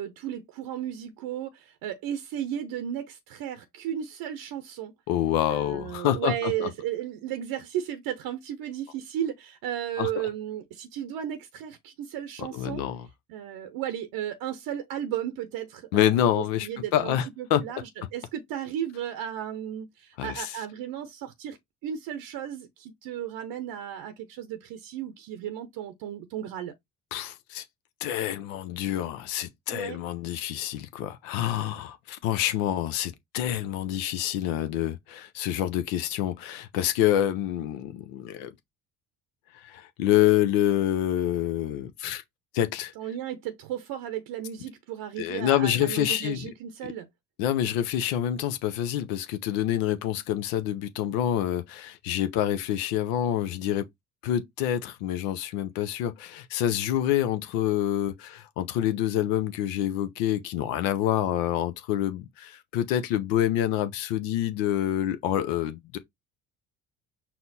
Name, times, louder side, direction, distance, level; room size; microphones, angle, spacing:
voice 1, 0.0-4.9 5.5-12.8 13.3-21.6 21.8-26.7 29.7-30.0 43.0-47.1, right 10 dB, 70° right, 0.7 m, -34 dB
voice 2, 5.1-6.7 10.0-10.1 12.4-13.1 15.9-17.6 20.2-20.6 27.1-27.6 28.0-38.5 39.6-42.2 42.5-42.9 45.2-46.5 47.4-53.9 54.2-66.0, left 11 dB, 85° left, 0.6 m, -27 dB
4.3 x 2.0 x 3.9 m
supercardioid pair, 70°, 38 cm